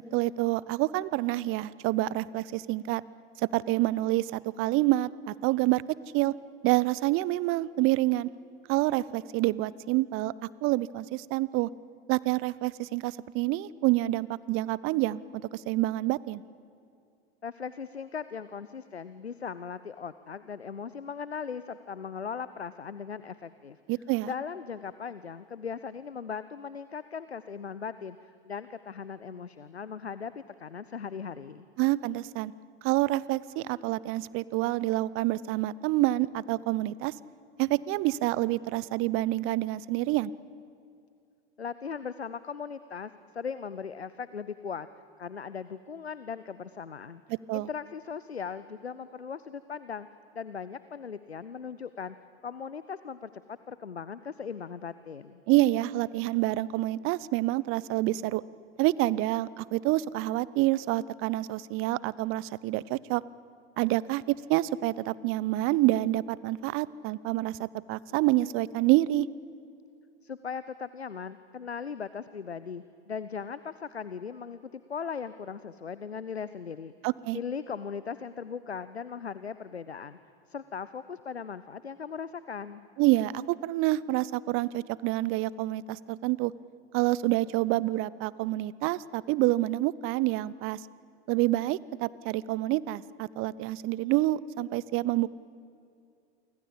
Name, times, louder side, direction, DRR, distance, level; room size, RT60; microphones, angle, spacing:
voice 1, 0.1-3.0 3.4-5.8 6.1-6.3 6.6-8.3 8.7-10.3 10.6-11.7 12.1-16.4 23.9-24.3 31.8-32.5 32.8-37.1 37.6-40.3 47.5-47.7 55.5-58.4 58.8-63.2 63.8-69.3 77.0-77.4 83.0-86.5 86.9-90.8 91.3-95.3, right 17 dB, 45° right, 21 dB, 0.8 m, -27 dB
voice 2, 17.4-23.8 24.3-30.3 30.6-31.7 41.6-44.9 45.2-47.2 47.5-50.1 50.3-52.2 52.4-55.4 70.2-76.9 77.3-80.2 80.5-82.8, left 6 dB, 90° left, 15 dB, 0.7 m, -38 dB
28.5 x 24.0 x 8.7 m, 2.5 s
figure-of-eight pair, 80°, 31 cm